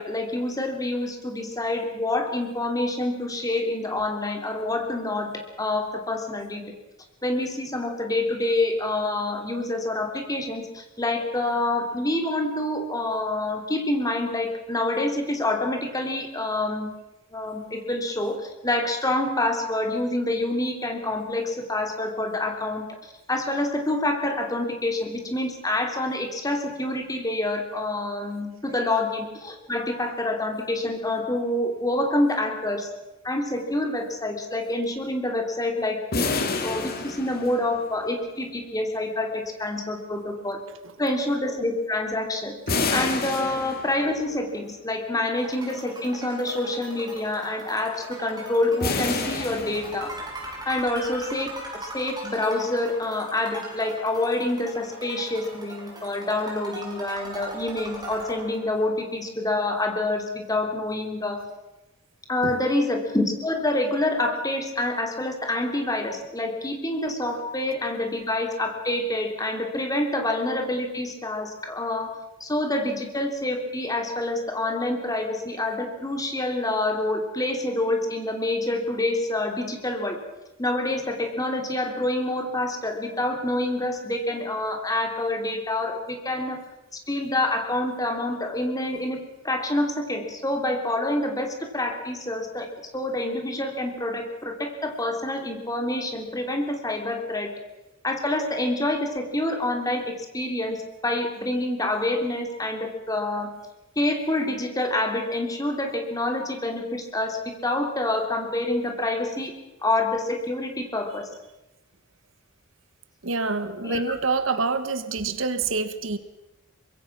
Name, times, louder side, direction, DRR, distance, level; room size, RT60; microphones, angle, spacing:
voice 1, 0.0-6.6 7.2-16.9 17.3-32.9 33.2-40.6 41.0-42.6 42.9-50.1 50.7-51.5 51.8-61.4 62.3-72.1 72.4-80.2 80.6-86.6 87.1-89.2 89.4-92.7 92.9-97.5 98.0-103.5 104.0-109.5 109.8-111.3 113.8-114.0, left 1 dB, 15° left, 3 dB, 3.1 m, -27 dB
sound 1, 36.1-38.0 42.7-44.3 48.8-50.5, left 3 dB, 45° left, 2.4 m, -29 dB
sound 2, 45.4-59.0, right 1 dB, 20° right, 6.5 m, -40 dB
voice 2, 113.2-116.2, right 4 dB, 65° right, 11 dB, 1.3 m, -26 dB
24.5 x 22.0 x 6.0 m, 1.0 s
head